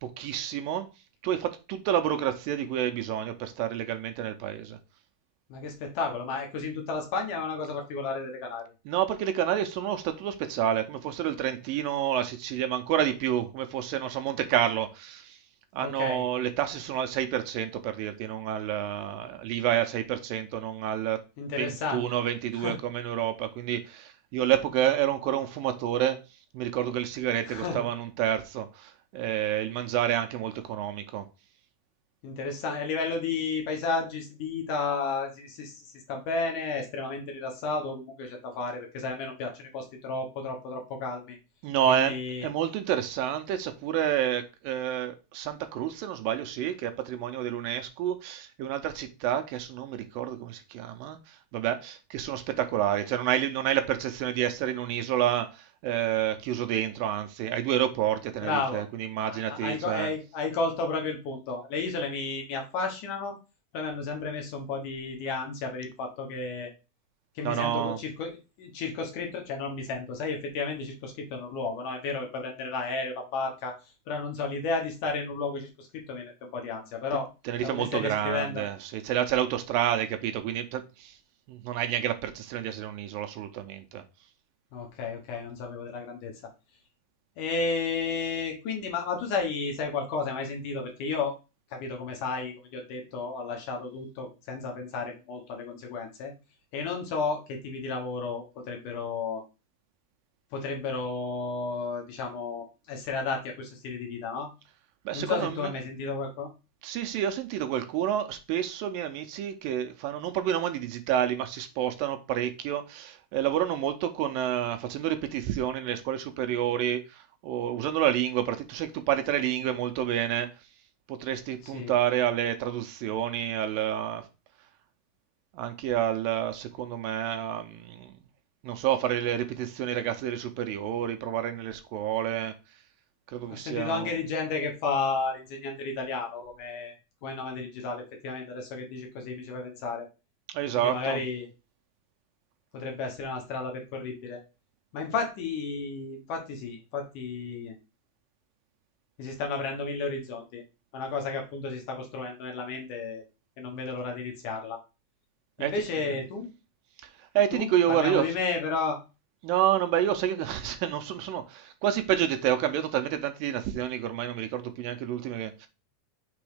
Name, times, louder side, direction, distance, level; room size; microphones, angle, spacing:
voice 1, 0.0-0.9 1.2-4.8 8.9-15.4 15.7-21.2 21.6-26.2 26.5-31.3 41.6-60.1 67.4-68.0 77.1-81.1 81.5-84.0 105.1-105.8 106.8-120.5 121.1-124.2 125.5-128.1 128.6-132.5 133.3-134.2 140.5-141.2 155.6-156.2 157.0-157.1 157.4-158.4 159.4-165.7, right 11 dB, 80° right, 2.3 m, -29 dB
voice 2, 5.5-8.7 15.8-16.3 21.4-22.0 22.6-22.8 27.5-27.8 32.2-35.8 36.1-41.4 41.9-42.5 58.4-58.8 59.2-63.4 63.7-66.7 67.4-73.7 74.1-77.3 77.6-78.7 84.7-86.3 87.4-91.3 91.7-96.3 96.7-99.4 100.5-104.5 105.1-106.5 121.6-121.9 133.3-136.9 137.2-140.1 140.8-141.5 142.7-144.4 144.9-147.7 149.2-150.6 150.9-153.2 153.6-154.8 155.6-156.5 157.5-159.0, left 4 dB, 65° left, 2.7 m, -32 dB
6.1 x 3.9 x 4.9 m
omnidirectional pair, 4.2 m